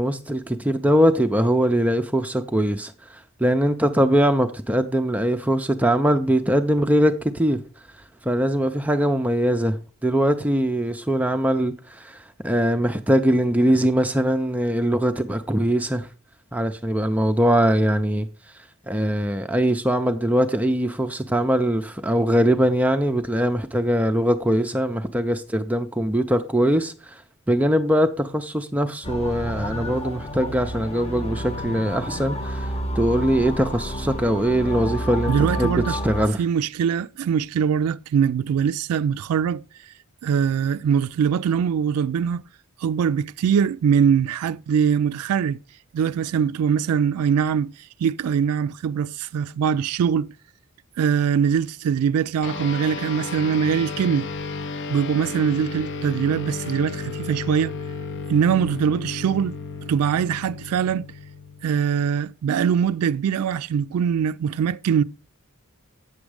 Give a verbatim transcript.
وسط الكتير دوت يبقى هو اللي يلاقي فرصة كويسة، لان انت طبيعي ما بتتقدم لأي فرصة عمل بيتقدم غيرك كتير، فلازم يبقى في حاجة مميزة. دلوقتي سوق العمل آه، محتاج الانجليزي مثلا، آه، اللغة تبقى كويسة علشان يبقى الموضوع يعني آه، اي سوق عمل دلوقتي، اي فرصة عمل ف- او غالبا يعني بتلاقيها محتاجة لغة كويسة، محتاجة استخدام كمبيوتر كويس، بجانب بقى التخصص نفسه. آه، انا برضو محتاج عشان اجاوبك بشكل احسن تقولي ايه تخصصك او ايه الوظيفة اللي انت ودلوقتي تحب برضك في تشتغلها. مشكلة في مشكلة برضك إنك بتبقى لسه متخرج. آه، المتطلبات اللي هم بيبقوا طالبينها أكبر بكتير من حد متخرج. دلوقتي مثلا بتبقى مثلا أي نعم ليك أي نعم خبرة في في بعض الشغل. آه، نزلت تدريبات ليها علاقة بمجالك، يعني مثلا أنا مجالي الكيمياء، بيبقوا مثلا نزلت تدريبات بس تدريبات خفيفة شوية. إنما متطلبات الشغل بتبقى عايزة حد فعلا آه، بقاله مدة كبيرة أوي عشان يكون متمكن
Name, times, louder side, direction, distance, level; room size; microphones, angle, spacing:
voice 1, 0.0-7.6 8.2-16.1 16.5-18.3 18.9-27.2 27.5-36.4, equal, 5° right, 0.4 m, -22 dB
sound 1, 29.0-36.3, equal, 30° left, 0.9 m, -30 dB
voice 2, 35.3-36.0 36.4-39.6 40.2-42.4 42.8-45.6 45.9-50.3 51.0-54.3 54.9-57.7 58.3-59.6 59.9-61.1 61.6-65.0, right 7 dB, 80° right, 0.3 m, -22 dB
sound 2, 52.4-62.2, left 4 dB, 55° left, 0.7 m, -33 dB
8.7 x 6.3 x 4.8 m
head